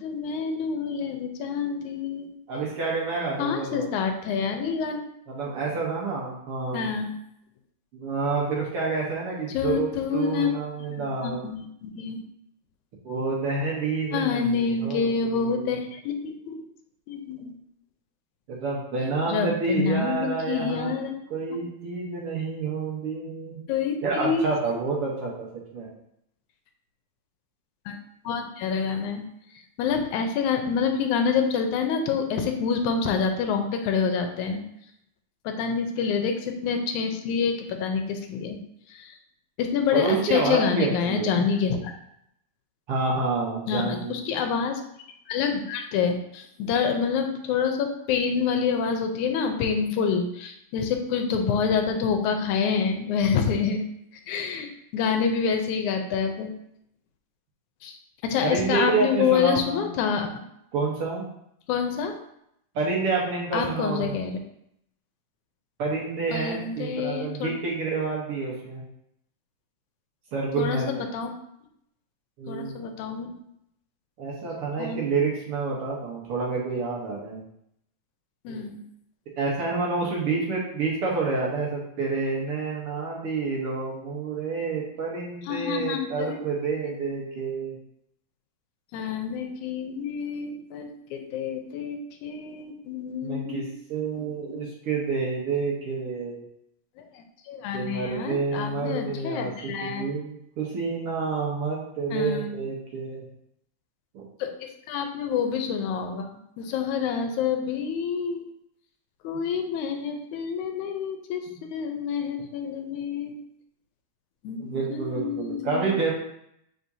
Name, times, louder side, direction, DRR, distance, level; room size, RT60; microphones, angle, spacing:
voice 1, 0.0-2.3 3.4-5.0 6.7-7.1 9.5-10.5 10.8-12.2 14.1-16.6 17.1-17.6 19.3-21.2 23.7-24.8 27.9-28.0 28.3-29.2 29.8-34.6 35.4-38.6 38.9-39.2 39.6-41.9 43.7-44.8 45.3-53.8 54.3-56.5 57.8-58.0 58.2-60.3 61.7-62.2 63.5-64.4 66.3-67.5 70.6-71.3 72.5-73.3 74.8-75.0 78.4-78.8 85.4-86.4 86.8-86.9 88.9-93.7 94.2-94.6 97.0-100.1 102.1-102.5 104.4-106.3 106.6-108.5 109.2-111.4 111.7-113.4 114.4-115.9, left 6 dB, 80° left, 5 dB, 2.1 m, -27 dB
voice 2, 2.5-3.9 5.3-6.9 7.9-11.4 13.0-15.7 18.5-20.9 21.3-23.7 24.0-25.5 25.7-25.9 39.9-41.5 42.9-44.1 58.4-59.9 60.7-61.3 62.8-64.2 65.8-68.8 70.3-71.0 72.4-72.8 74.2-77.4 78.5-78.6 79.4-87.8 93.2-93.6 93.9-96.4 97.7-99.5 99.8-103.2 104.1-104.2 111.5-111.6 114.6-116.1, right 4 dB, 60° right, -4 dB, 1.7 m, -28 dB
7.6 x 4.8 x 2.7 m, 0.75 s
omnidirectional pair, 3.4 m